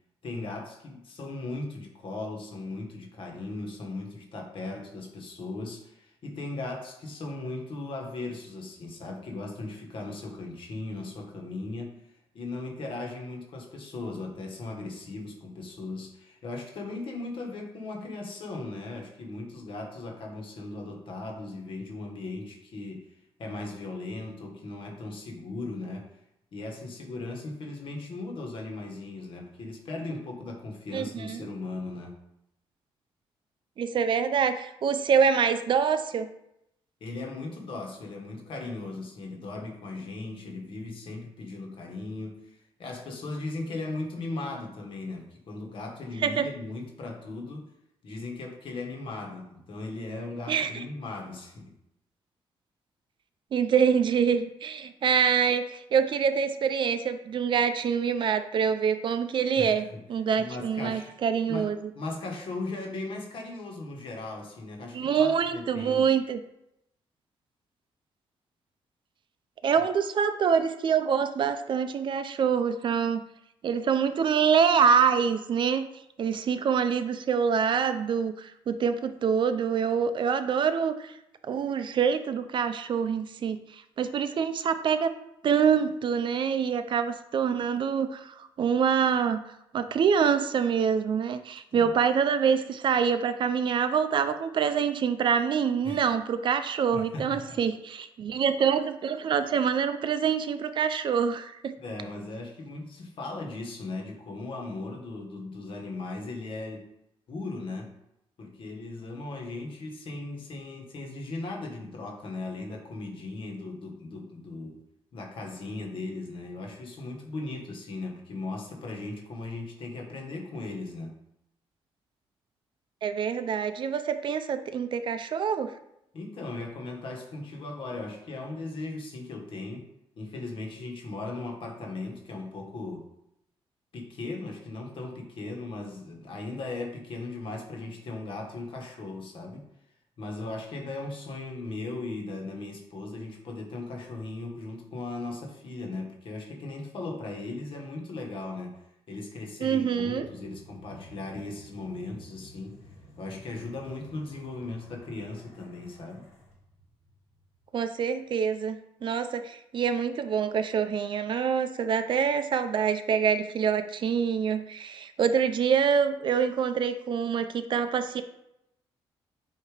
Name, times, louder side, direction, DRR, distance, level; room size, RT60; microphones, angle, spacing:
voice 1, 0.2-12.0 12.3-23.0 23.4-26.1 26.5-32.2 37.0-47.7 48.0-51.7 59.6-60.0 60.4-61.1 61.5-66.1 91.7-91.9 95.8-96.0 96.9-97.6 101.8-106.9 107.3-107.9 108.4-114.8 115.1-121.1 126.1-129.9 130.2-133.1 133.9-139.6 140.2-148.7 149.1-152.8 153.2-156.2, left 2 dB, 60° left, 2 dB, 1.4 m, -38 dB
voice 2, 30.9-31.4 33.8-36.3 46.2-46.5 50.5-50.7 53.5-61.8 64.9-66.4 69.6-73.2 73.6-75.9 76.2-81.1 81.5-85.1 85.4-89.4 89.7-101.7 123.0-125.7 149.6-150.3 157.7-158.8 159.0-168.2, right 7 dB, 55° right, 10 dB, 0.5 m, -25 dB
fidgetspiners ambience, 149.9-158.1, equal, 85° left, 1.8 m, -53 dB
8.3 x 2.8 x 5.0 m, 0.82 s
cardioid pair, 130°, 10 cm